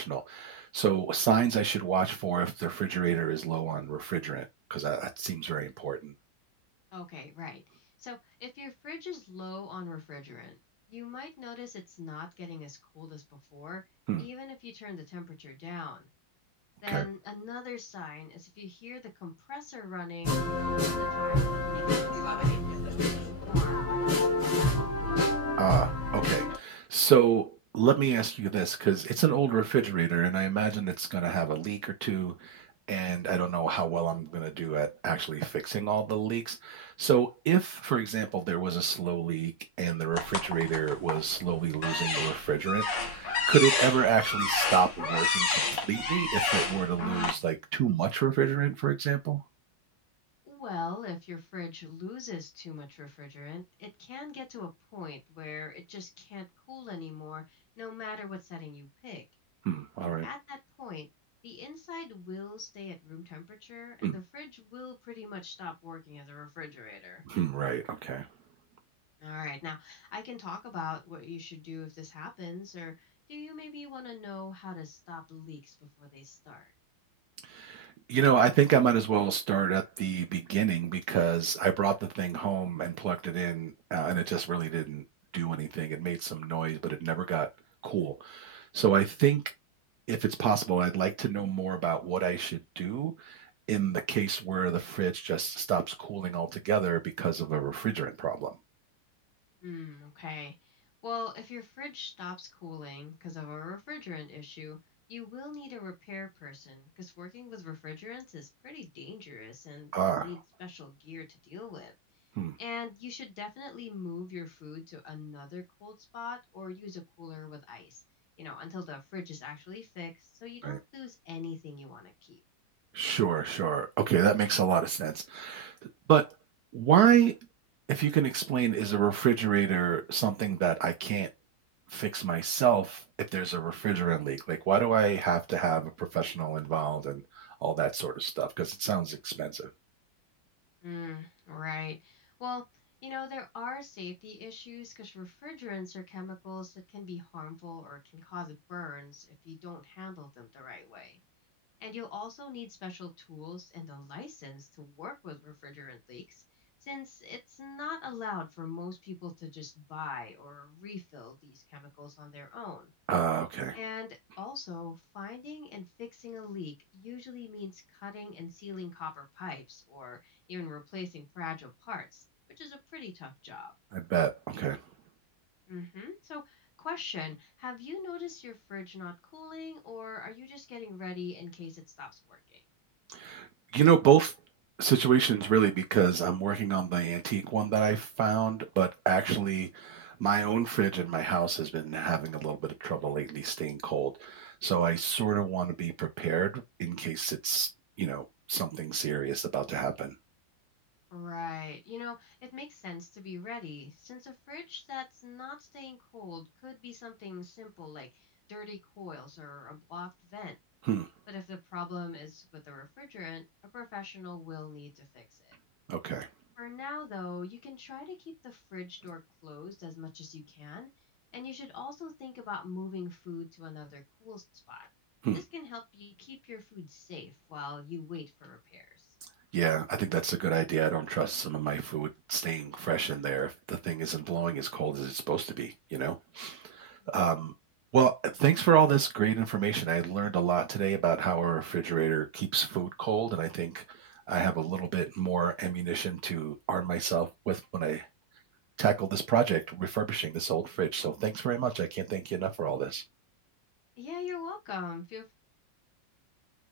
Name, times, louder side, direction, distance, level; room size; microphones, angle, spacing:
voice 1, 0.0-6.1 14.1-14.2 16.9-17.1 25.6-39.5 39.8-49.4 59.7-60.3 64.0-64.2 67.3-68.3 77.4-85.0 85.3-87.5 87.8-89.4 90.1-98.6 109.9-110.3 112.4-112.6 120.6-120.8 122.9-125.7 126.1-126.3 126.7-127.4 127.9-131.3 131.9-133.0 133.3-139.7 163.1-163.8 173.9-174.8 183.1-183.5 183.7-184.3 184.8-196.5 196.8-197.7 198.0-200.2 210.8-211.1 215.9-216.3 225.2-225.4 229.5-237.5 237.9-248.1 248.8-253.0, right 9 dB, 70° right, 0.9 m, -28 dB
voice 2, 6.9-10.6 10.9-13.8 14.2-16.1 16.8-25.2 50.5-59.2 60.0-61.1 61.4-67.2 69.2-76.7 99.6-104.8 105.1-109.9 110.2-111.9 112.6-118.0 118.4-122.4 140.8-142.6 143.0-151.2 151.8-156.4 156.8-162.9 163.7-172.2 172.6-173.7 175.7-182.4 201.1-210.6 211.3-213.4 213.7-215.5 216.6-220.9 221.3-224.9 225.3-229.1 237.0-237.2 254.0-255.3, left 5 dB, 80° left, 2.0 m, -43 dB
sound 1, 20.2-26.6, left 2 dB, 35° left, 1.6 m, -28 dB
sound 2, 40.1-41.3 41.8-47.3, left 4 dB, 65° left, 1.7 m, -30 dB
5.2 x 3.1 x 2.3 m
omnidirectional pair, 2.2 m